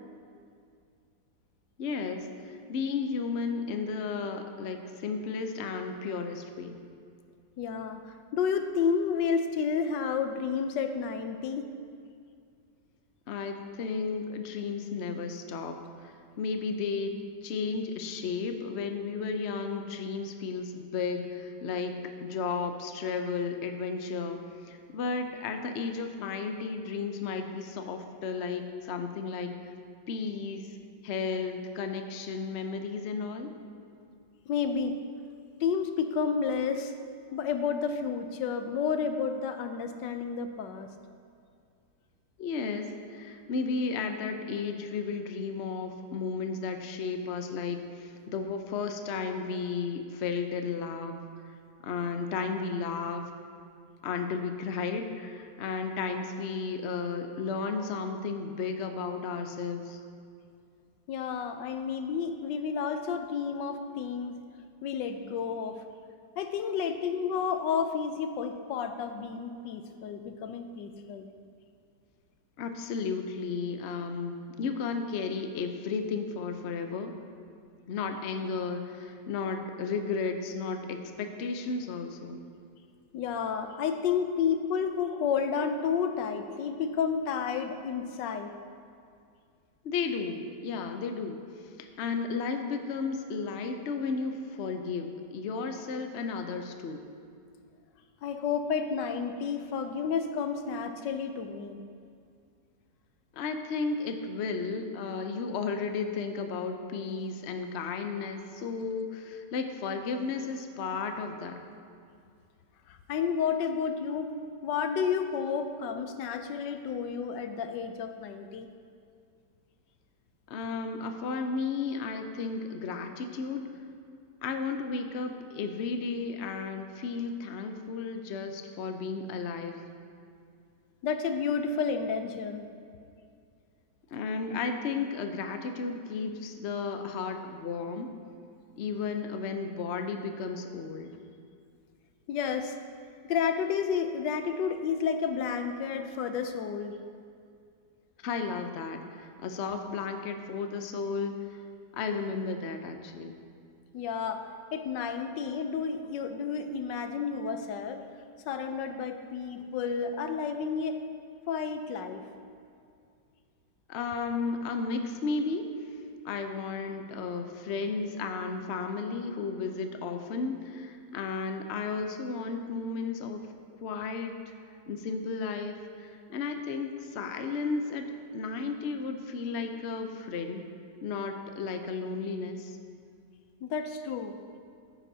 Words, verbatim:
Yes, being human in the like simplest and purest way. Yeah. Do you think we'll still have dreams at ninety? I think dreams never stop. Maybe they change shape. When we were young, dreams feels big, like jobs, travel, adventure. But at the age of ninety, dreams might be softer, like something like peace, health, connection, memories, and all. Maybe. Dreams become less b- about the future, more about the understanding the past. Yes, maybe at that age we will dream of moments that shape us, like the w- first time we felt in love, and time we laughed until we cried, and times we uh, learned something big about ourselves. Yeah, and maybe we will also dream of things we let go of. I think letting go of is a po- part of being peaceful, becoming peaceful. Absolutely. Um, you can't carry everything for forever. Not anger, not regrets, not expectations, also. Yeah, I think people who hold on too tightly become tired inside. They do. Yeah, they do. And life becomes lighter when you forgive yourself and others too. I hope at ninety forgiveness comes naturally to me. I think it will. Uh, you already think about peace and kindness, so like forgiveness is part of that. And what about you? What do you hope comes naturally to you at the age of ninety? Um, uh, for me, I think gratitude. I want to wake up every day and feel thankful just for being alive. That's a beautiful intention. And I think uh, gratitude keeps the heart warm even when body becomes old. Yes, gratitude is gratitude is like a blanket for the soul. I love that. A soft blanket for the soul. I remember that actually. Yeah, at ninety, do you do you imagine yourself surrounded by people or living a quiet life? Um, a mix maybe. I want uh, friends and family who visit often, and I also want moments of quiet and simple life. And I think silence at ninety would feel like a friend, not like a loneliness. That's true.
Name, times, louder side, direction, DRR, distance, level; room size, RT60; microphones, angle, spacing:
voice 1, 1.8-6.8 13.3-17.1 17.4-21.9 22.2-29.7 30.1-30.8 31.0-33.5 42.4-51.2 51.8-53.2 54.0-60.0 72.6-77.2 77.9-82.4 89.8-97.0 103.3-111.6 120.5-123.7 124.4-129.8 134.1-138.2 138.8-141.2 148.2-151.6 151.9-153.4 163.9-165.7 166.2-173.4 173.8-174.3 174.9-180.6 181.0-182.8, left 4 dB, 60° left, 6 dB, 0.7 m, -33 dB
voice 2, 7.6-11.7 34.5-35.0 35.5-36.9 37.3-40.9 61.1-64.4 64.8-65.8 66.4-71.3 83.1-88.5 98.2-101.8 112.9-114.3 114.6-118.7 131.0-132.6 142.3-142.8 143.2-147.0 153.9-154.4 154.7-158.0 158.5-161.0 161.5-162.2 183.6-184.3, left 6 dB, 80° left, 8 dB, 1.3 m, -31 dB
13.5 x 10.0 x 2.8 m, 2.3 s
omnidirectional pair, 1.9 m